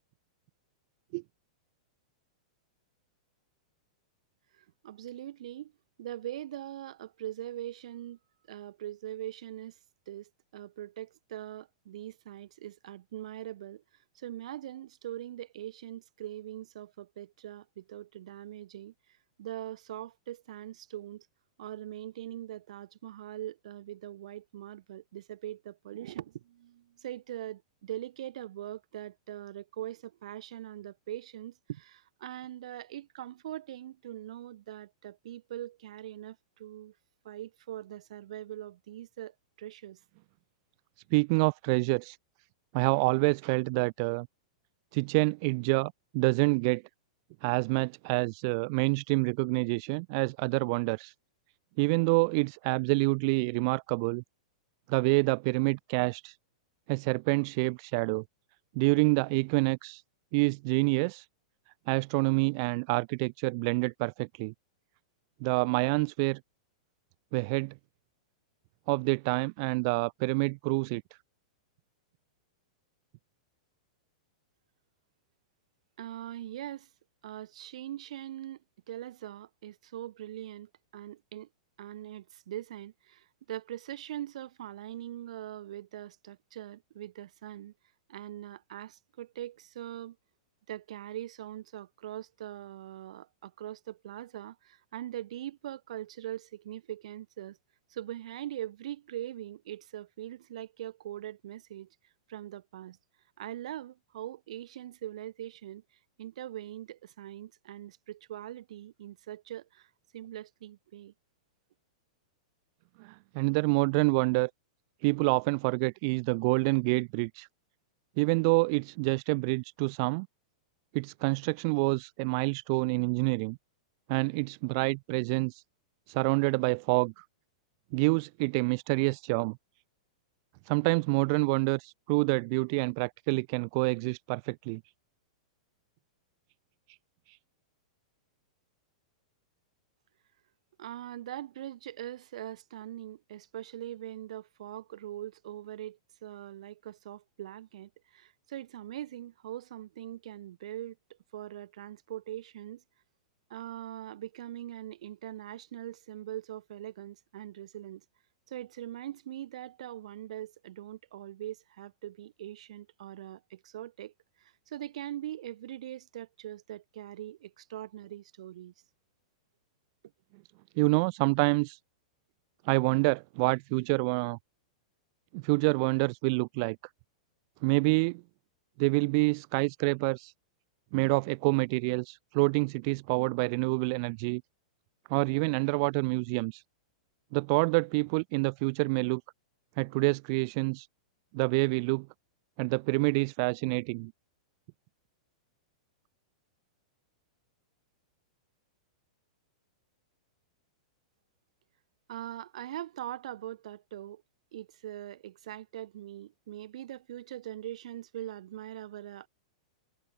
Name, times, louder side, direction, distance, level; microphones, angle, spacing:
voice 1, 4.6-5.7 6.0-8.2 8.5-9.8 10.1-13.8 14.2-18.9 19.4-21.3 21.6-36.9 37.2-40.0 76.0-76.9 77.2-78.6 78.9-81.5 81.8-87.7 88.1-90.2 90.7-97.6 97.9-101.9 102.3-103.0 103.4-105.8 106.2-111.1 140.8-151.0 151.3-152.8 153.5-158.0 158.5-164.1 164.4-168.7 202.1-204.2 204.5-209.3, right 12 dB, 60° right, 1.9 m, -42 dB
voice 2, 41.1-42.2 42.7-44.3 44.9-46.8 47.4-51.1 51.8-54.2 54.9-56.4 56.9-58.2 58.8-60.0 60.3-61.3 61.9-64.5 65.4-66.4 67.3-67.7 68.9-71.0 113.0-114.5 115.0-117.5 118.2-120.3 120.9-123.6 124.1-125.6 126.1-127.2 127.9-129.6 130.7-134.8 137.3-137.4 170.8-171.8 172.6-174.4 175.3-176.8 177.6-178.2 178.8-180.3 180.9-184.4 185.1-186.6 187.3-189.2 189.8-190.9 191.3-192.1 192.6-194.1, right 30 dB, 35° right, 0.5 m, -27 dB
supercardioid pair, 170°, 4 cm